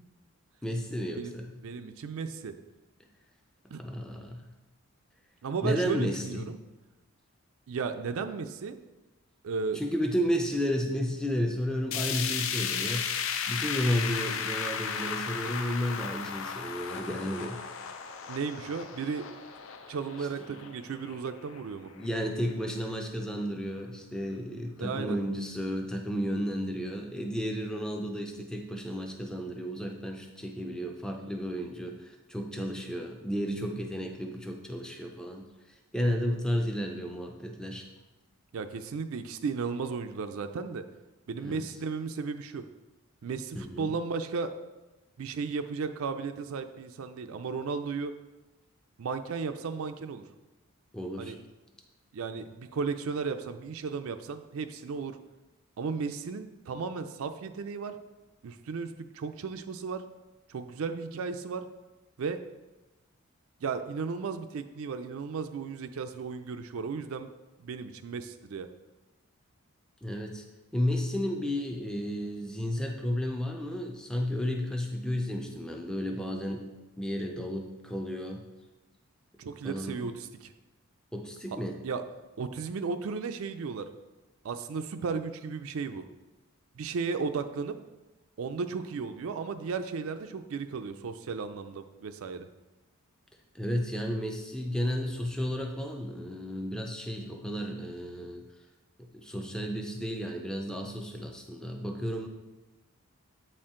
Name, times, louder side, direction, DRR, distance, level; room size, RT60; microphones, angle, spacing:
voice 1, 0.6-1.5 3.8-4.4 5.6-6.5 9.7-13.1 13.5-17.6 20.5-20.6 22.0-35.4 35.9-37.8 41.4-41.7 43.6-43.9 50.9-51.4 70.0-70.4 70.7-76.7 77.0-78.5 79.6-80.1 81.1-81.8 93.5-98.4 99.0-102.3, equal, 5° left, 2 dB, 0.4 m, -32 dB
voice 2, 1.6-2.6 3.7-3.8 5.4-6.6 7.7-8.8 9.4-9.8 18.3-19.3 19.9-21.9 24.8-25.2 38.5-40.8 41.3-42.6 43.2-44.5 45.2-48.1 49.0-50.3 51.2-51.4 52.1-55.2 55.8-58.0 58.4-60.0 60.5-61.7 62.2-62.4 63.6-67.3 67.6-68.7 79.4-80.5 81.8-82.0 82.4-83.9 84.4-86.0 86.8-87.8 88.4-92.5, right 5 dB, 70° right, 8 dB, 0.4 m, -35 dB
sound 1, 11.9-22.1 22.5-22.6 22.9-23.0 23.9-24.0, left 7 dB, 65° left, 0.5 m, -35 dB
7.9 x 4.4 x 3.7 m, 1.1 s
head